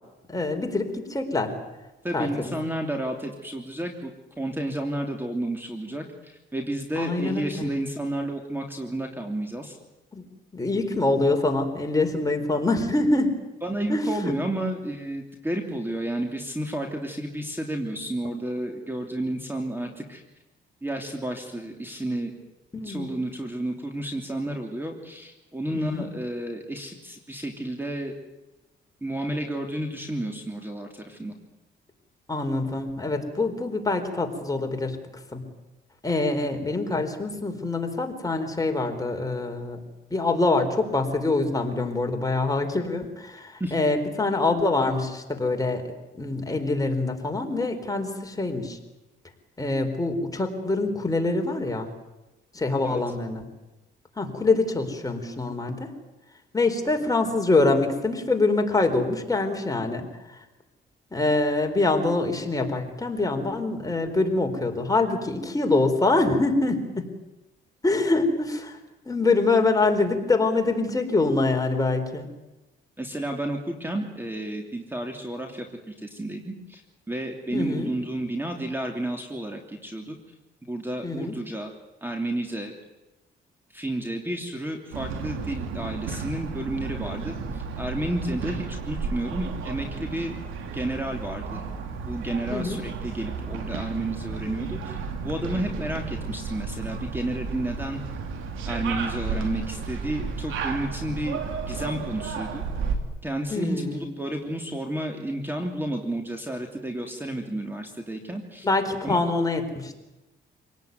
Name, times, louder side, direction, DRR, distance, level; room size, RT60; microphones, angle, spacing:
voice 1, 0.3-1.5 2.1-2.5 7.0-7.7 10.1-10.2 10.5-13.3 13.9-14.0 22.7-23.1 25.7-26.1 32.3-35.0 35.3-35.4 36.0-39.8 40.1-45.8 46.1-48.8 49.6-51.9 52.5-53.4 54.2-55.9 56.5-60.4 61.1-67.1 67.8-68.8 69.1-72.3 77.5-77.9 81.0-81.4 92.5-92.8 103.5-104.0 108.6-109.9, left 2 dB, 15° left, 4 dB, 4.4 m, -25 dB
voice 2, 2.0-4.1 4.4-9.8 13.6-20.2 20.8-22.3 22.8-28.1 29.0-31.3 43.6-43.8 52.8-53.0 73.0-76.8 77.1-80.2 80.6-81.7 82.0-82.7 83.7-90.4 90.7-91.6 92.0-95.0 95.2-98.0 98.6-101.4 101.7-102.6 103.2-108.7 109.0-109.2, right 1 dB, 10° right, 3 dB, 3.1 m, -31 dB
sound 1, 84.9-103.0, right 5 dB, 85° right, 3.2 m, -33 dB
27.0 x 18.5 x 9.5 m, 1.0 s
cardioid pair, 90°, 20 cm